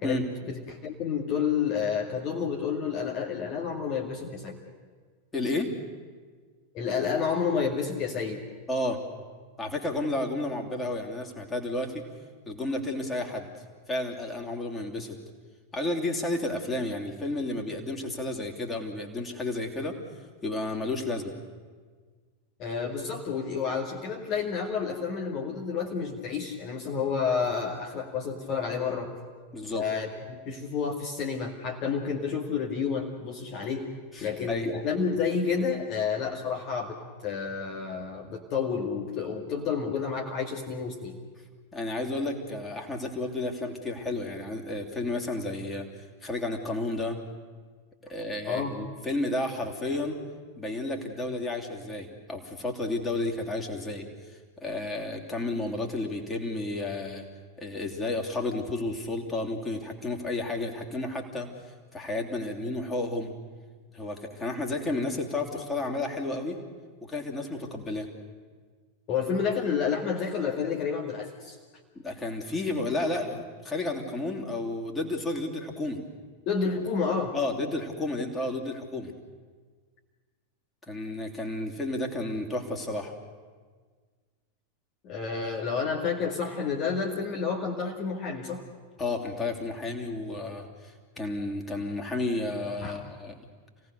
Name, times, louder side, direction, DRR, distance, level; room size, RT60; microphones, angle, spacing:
voice 1, 0.0-4.6 6.7-8.4 22.6-29.1 29.7-33.9 34.2-37.0 37.2-41.2 48.5-48.8 69.1-71.6 76.5-77.3 85.0-88.6 92.8-93.0, left 6 dB, 40° left, 0 dB, 2.1 m, -30 dB
voice 2, 5.3-5.7 8.7-9.0 9.6-12.0 12.5-13.5 13.9-15.2 15.7-20.0 20.4-21.3 29.5-29.8 34.1-34.7 41.7-45.9 46.2-47.2 48.0-50.2 50.6-57.2 57.6-61.5 61.9-63.3 63.9-66.6 67.0-68.1 71.9-76.0 77.3-79.1 80.9-83.1 89.0-93.5, left 2 dB, 15° left, 1 dB, 3.0 m, -32 dB
28.0 x 18.0 x 6.8 m, 1.5 s
figure-of-eight pair, 90°, 0 cm